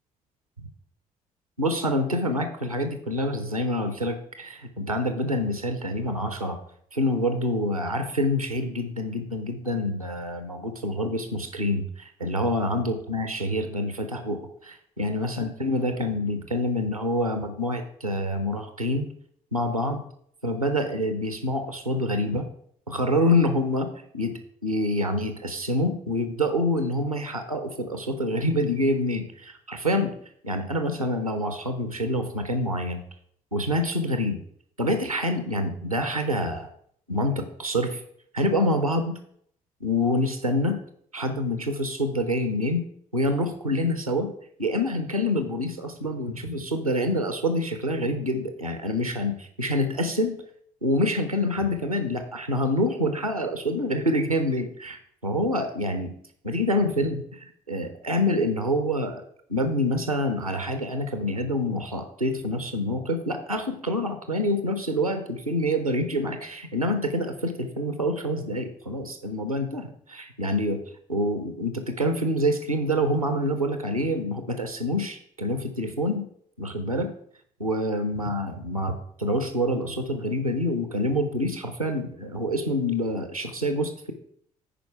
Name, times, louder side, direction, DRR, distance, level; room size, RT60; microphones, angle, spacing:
voice 1, 1.6-6.6 6.9-19.1 19.5-20.0 20.4-22.5 22.9-23.9 24.1-30.1 30.4-33.0 33.5-34.4 34.8-36.7 37.1-38.0 38.3-39.2 39.8-40.8 41.1-42.8 43.1-44.3 44.6-50.4 50.8-56.1 56.4-57.4 57.7-59.2 59.5-70.8 71.1-76.2 76.6-77.1 77.6-84.1, left 1 dB, 90° right, 8 dB, 0.7 m, -26 dB
10.0 x 4.8 x 4.7 m, 0.66 s
figure-of-eight pair, 45°, 18 cm